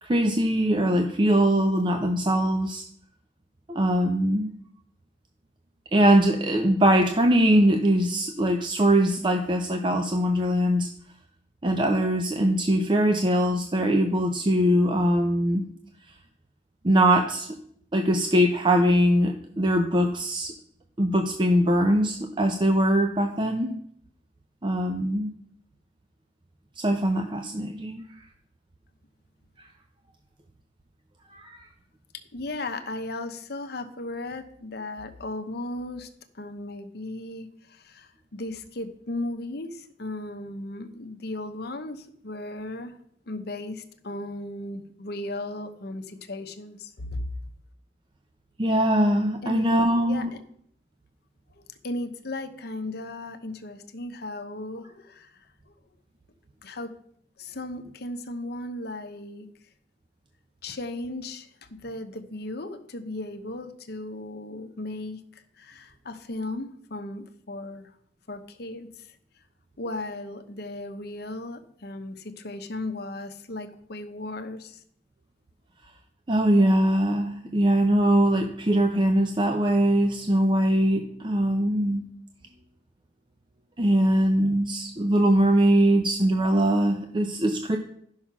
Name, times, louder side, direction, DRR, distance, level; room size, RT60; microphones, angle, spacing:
voice 1, 0.0-2.8 3.7-4.5 5.9-10.9 11.6-15.6 16.8-17.5 17.9-20.5 21.0-23.8 24.6-25.3 26.8-28.0 31.3-31.6 48.6-50.3 76.3-82.0 83.8-87.8, right 1 dB, 25° right, 4 dB, 0.6 m, -22 dB
voice 2, 32.3-36.1 36.3-43.0 43.3-47.3 49.4-49.8 50.1-50.4 51.6-55.4 56.6-56.9 57.4-59.5 60.6-67.9 68.3-69.2 69.8-74.8, left 2 dB, 60° left, 8 dB, 0.9 m, -36 dB
12.0 x 5.6 x 6.0 m, 0.68 s
head